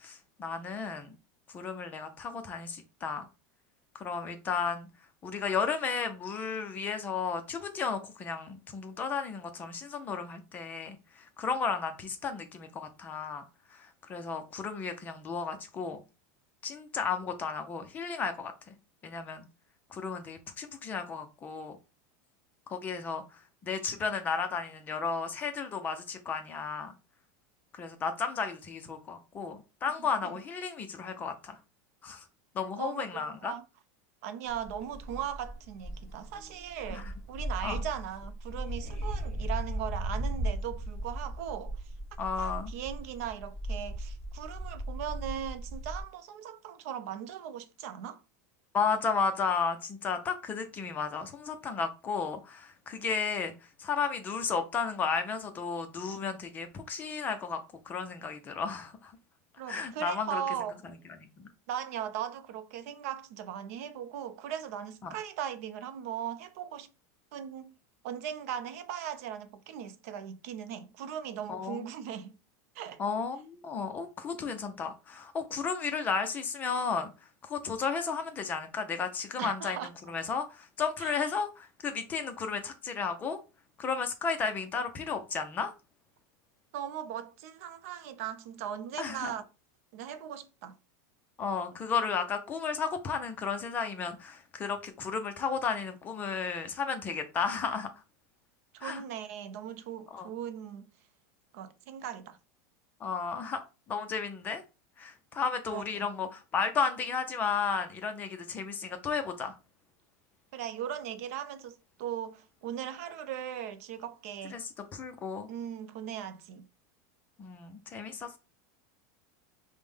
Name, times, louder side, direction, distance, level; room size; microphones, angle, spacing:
voice 1, 0.0-1.2 1.5-3.3 3.9-4.9 5.2-16.0 16.6-18.7 19.0-19.5 19.9-21.8 22.7-26.9 27.7-31.6 32.0-32.2 32.5-33.5 36.9-37.1 37.6-37.8 42.2-42.7 48.7-59.1 59.7-61.5 65.0-65.1 71.5-71.9 73.0-83.4 83.8-85.7 89.0-89.3 91.4-98.0 98.8-99.0 100.1-100.3 103.0-104.6 105.0-109.5 114.5-115.5 117.4-118.4, left 5 dB, 20° left, 0.5 m, -34 dB
voice 2, 32.8-33.6 34.2-41.7 42.4-48.2 59.6-60.7 61.7-66.9 67.3-67.8 68.0-72.4 72.7-73.0 74.4-74.6 79.4-79.9 81.0-81.3 86.7-89.4 89.9-90.8 98.7-100.9 101.5-102.4 105.7-106.1 110.5-114.6 115.5-116.7, right 9 dB, 60° right, 0.5 m, -39 dB
sound 1, 34.5-46.0, right 1 dB, 10° right, 1.9 m, -37 dB
5.2 x 2.1 x 3.3 m
supercardioid pair, 165°, 9 cm